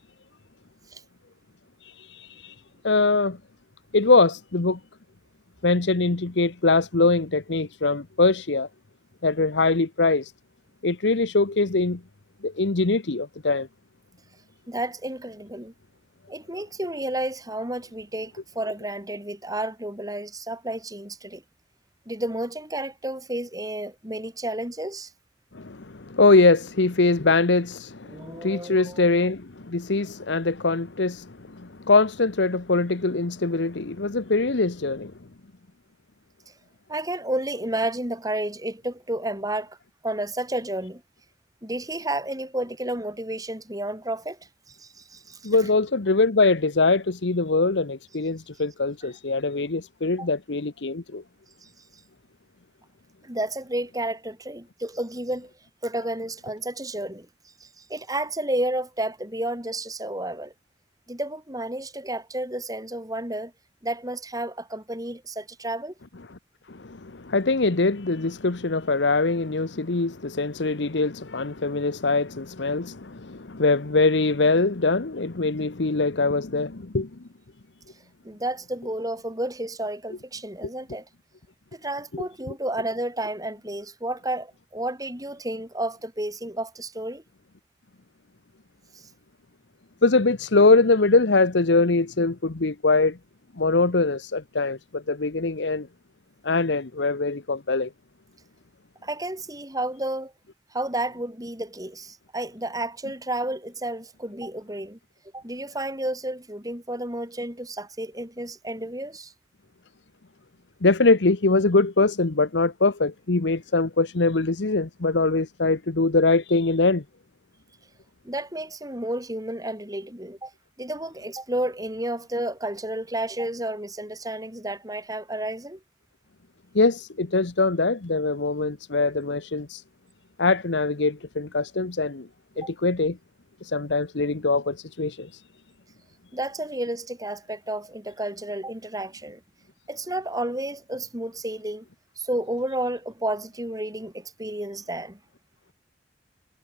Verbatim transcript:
Uh, it was. The book mentioned intricate glass blowing techniques from Persia that were highly prized. It really showcased the, in- the ingenuity of the time. That's incredible. It makes you realize how much we take for granted with our globalized supply chains today. Did the merchant character face uh, many challenges? Oh, yes, he faced bandits, treacherous terrain, disease, and the contest, constant threat of political instability. It was a perilous journey. I can only imagine the courage it took to embark on a, such a journey. Did he have any particular motivations beyond profit? He was also driven by a desire to see the world and experience different cultures. He had a various spirit that really came through. That's a great character trait to a given protagonist on such a journey. It adds a layer of depth beyond just a survival. Did the book manage to capture the sense of wonder that must have accompanied such a travel? I think it did. The description of arriving in new cities, the sensory details of unfamiliar sights and smells were very well done. It made me feel like I was there. That's the goal of a good historical fiction, isn't it? To transport you to another time and place. What kind, what did you think of the pacing of the story? It was a bit slower in the middle as the journey itself could be quite monotonous at times, but the beginning and, and end were very compelling. I can see how the how that would be the case. I the actual travel itself could be a grim. Did you find yourself rooting for the merchant to succeed in his endeavors? Definitely, he was a good person, but not perfect. He made some questionable decisions, but always tried to do the right thing in the end. That makes him more human and relatable. Did the book explore any of the cultural clashes or misunderstandings that might have arisen? Yes, it touched on that. There were moments where the merchants had to navigate different customs and etiquette, sometimes leading to awkward situations. That's a realistic aspect of intercultural interaction. It's not always a smooth sailing, so overall a positive reading experience then.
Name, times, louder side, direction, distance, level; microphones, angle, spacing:
voice 1, 1.8-2.5 2.8-3.4 3.9-4.8 5.6-8.7 9.2-10.3 10.8-12.0 12.4-13.7 25.5-35.1 45.4-51.2 66.7-77.2 90.0-93.2 93.6-95.9 96.4-97.9 110.8-117.0 126.7-129.8 130.4-132.3 132.6-133.2 133.6-135.4, left 3 dB, 80° left, 1.0 m, -22 dB
voice 2, 14.7-15.7 16.3-21.4 22.1-25.1 28.1-29.3 36.5-36.6 36.9-39.8 40.0-41.0 41.6-44.4 44.7-45.7 50.2-50.3 51.6-51.7 53.2-55.5 55.8-57.3 57.6-60.5 61.1-63.5 63.8-65.9 78.2-81.1 81.7-87.2 88.9-89.1 99.0-100.3 100.7-105.0 105.3-109.3 118.2-120.5 120.8-125.8 132.6-132.7 136.3-139.4 139.9-141.8 142.2-145.2, right 1 dB, 20° right, 5.9 m, -31 dB
head